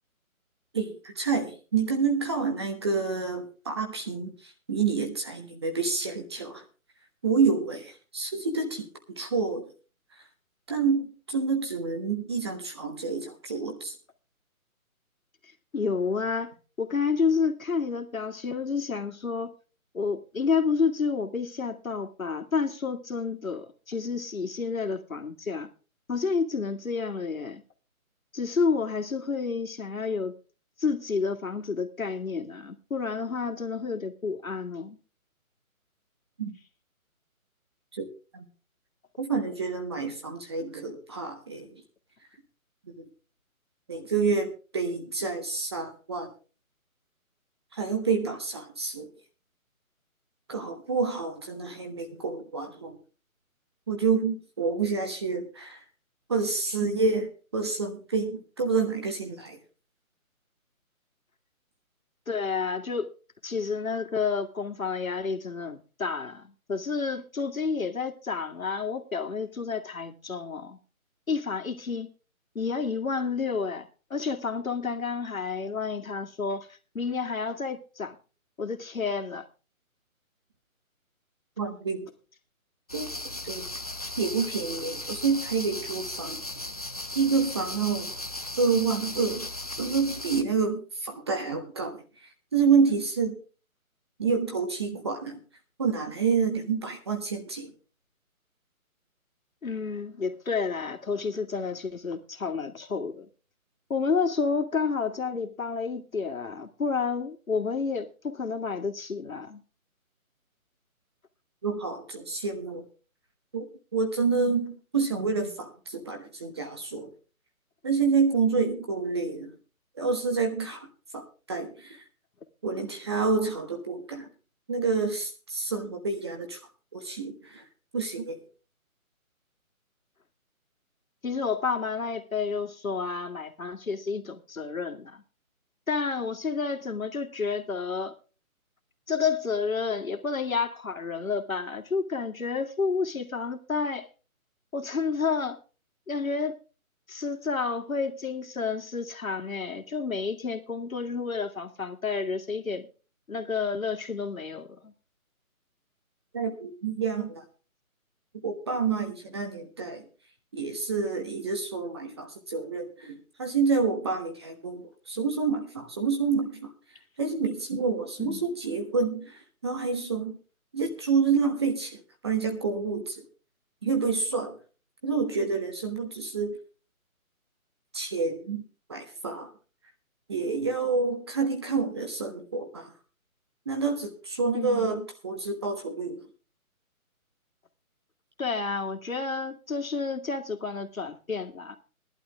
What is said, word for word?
诶，菜，你刚刚看完那个八平迷你的宅女，没被吓一跳啊？我有诶，设计的挺不错的，但真的只能一张床加一张桌子。有啊，我刚才就是看你的表情，我就想说，我应该不是只有我被吓到吧？但说真的，其实以现在的房价，好像也只能这样了耶。只是我还是会想要有自己的房子的概念啊，不然的话真的会有点不安哦。就我反正觉得买房才可怕诶，嗯，每个月背债三万，还要被绑三十年，搞不好真的还没过完哦，我就活不下去了，或者失业，或者生病，都不知道哪一个先来的。对啊，就其实那个公房的压力真的很大啦。可是租金也在涨啊，我表妹住在台中哦，一房一厅也要一万六诶，而且房东刚刚还赖他说明年还要再涨，我的天呐！万六，对，也不便宜耶，我在台北租房，一个房要二万二，这个比那个房贷还要高哎。但是问题是，你有头期款啊，我哪来的两百万现金？嗯，也对啦，头期是真的其实超难凑的。我们那时候刚好家里帮了一点啊，不然我们也不可能买得起啦。我好真羡慕。我我真的不想为了房子把人生压缩。那现在工作也够累了，要是再扛房贷，我连跳槽都不敢。那个生活被压得喘不过气，不行诶。其实我爸妈那一辈就说啊，买房其实是一种责任呐、但我现在怎么就觉得这个责任也不能压垮人了吧？就感觉付不起房贷，我真的感觉迟早会精神失常诶，就每一天工作就是为了还房贷，人生一点那个乐趣都没有了。那不一样啦。我爸妈以前那年代也是一直说买房是责任，他现在我爸每天还问我什么时候买房，什么时候买房，还是每次问我什么时候结婚，然后还说你这租是浪费钱啊，帮人家供物质，你会不会算了？可是我觉得人生不只是钱买房，也要看一看我们的生活吧。难道只说那个投资报酬率吗？对啊，我觉得这是价值观的转变啦。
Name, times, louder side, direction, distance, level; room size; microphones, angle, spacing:
voice 1, 0.7-6.6 7.2-9.7 10.7-14.0 36.4-36.5 37.9-38.1 38.3-38.4 39.2-41.8 43.0-43.1 43.9-46.3 47.7-49.1 50.5-53.0 53.9-55.8 56.3-57.3 57.5-59.6 81.6-82.1 82.9-83.1 83.4-83.6 84.2-86.4 87.1-88.1 88.6-89.5 89.8-93.4 94.2-95.4 95.8-97.7 111.6-112.8 113.5-117.1 117.8-119.5 119.9-120.9 121.1-122.0 122.6-124.3 124.7-126.6 126.9-127.7 127.9-128.4 156.3-157.4 158.4-160.1 160.5-166.7 167.2-170.4 170.7-173.2 173.8-174.6 175.0-176.6 177.9-178.6 178.9-179.5 180.3-182.9 183.7-186.3, right 5 dB, 20° right, 1.0 m, -28 dB
voice 2, 15.7-19.5 19.9-25.7 26.1-27.6 28.3-30.3 30.8-35.0 56.8-57.0 62.3-63.1 63.4-70.8 71.3-72.1 72.5-78.2 78.6-79.5 99.6-103.3 103.9-109.6 131.2-135.2 135.9-138.1 139.1-144.1 144.7-145.6 146.1-146.6 147.1-152.9 153.3-154.9 168.2-168.4 184.5-185.1 188.4-191.8, left 5 dB, 70° left, 2.4 m, -30 dB
sound 1, 82.9-90.4, left 1 dB, 25° left, 0.6 m, -36 dB
16.5 x 11.5 x 3.6 m
figure-of-eight pair, 155°, 43 cm